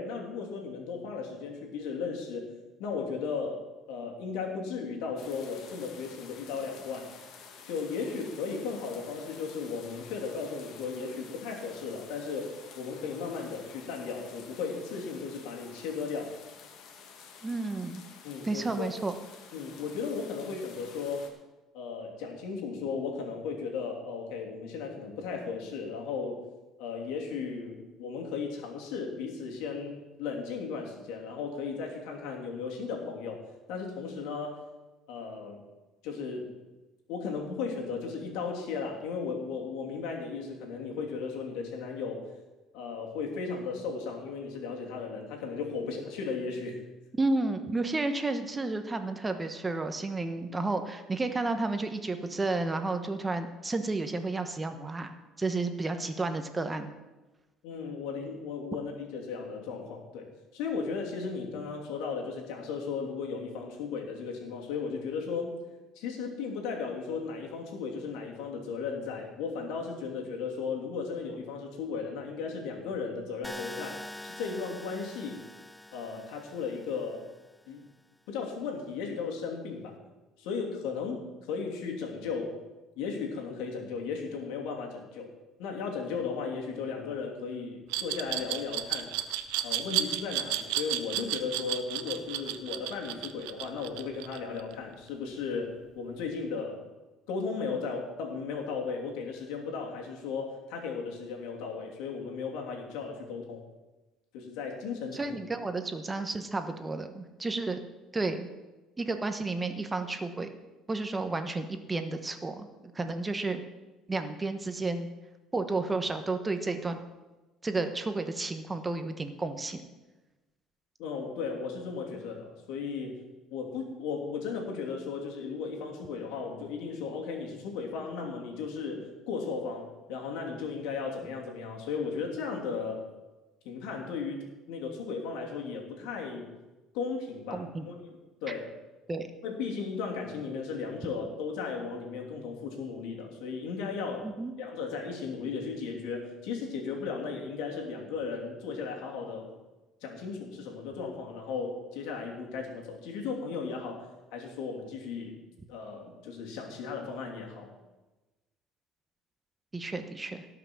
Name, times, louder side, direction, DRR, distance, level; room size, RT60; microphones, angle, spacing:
voice 1, 0.0-2.5 2.8-7.1 7.7-16.3 18.2-18.9 19.5-21.3 21.7-26.4 26.8-33.4 33.7-34.6 35.1-35.6 36.0-36.5 37.1-42.2 42.7-46.8 57.6-65.6 65.9-75.4 75.9-77.2 77.7-77.8 78.3-80.0 80.4-82.6 83.0-85.3 85.6-89.1 89.6-96.8 97.3-103.6 104.3-105.3 121.0-123.2 123.5-133.1 133.6-136.5 136.9-138.7 139.4-144.3 144.6-149.5 150.0-155.4 155.7-157.7, left 5 dB, 85° left, 0 dB, 2.8 m, -36 dB
sound 1, 5.2-21.3, left 6 dB, 65° left, 1.9 m, -51 dB
voice 2, 17.4-18.0 18.4-19.2 47.2-56.9 105.1-107.8 108.1-108.5 109.0-110.6 110.9-112.7 112.9-113.6 114.1-115.1 115.5-117.0 117.6-119.8 137.5-137.9 139.1-139.3 144.2-144.5 159.7-160.4, right 3 dB, 20° right, 8 dB, 1.1 m, -32 dB
sound 2, 73.4-77.5, left 1 dB, ahead, 0.7 m, -44 dB
Glass, 87.9-94.7, right 14 dB, 90° right, 0.8 m, -32 dB
17.5 x 5.9 x 6.1 m, 1.1 s
cardioid pair, 110°, 0 cm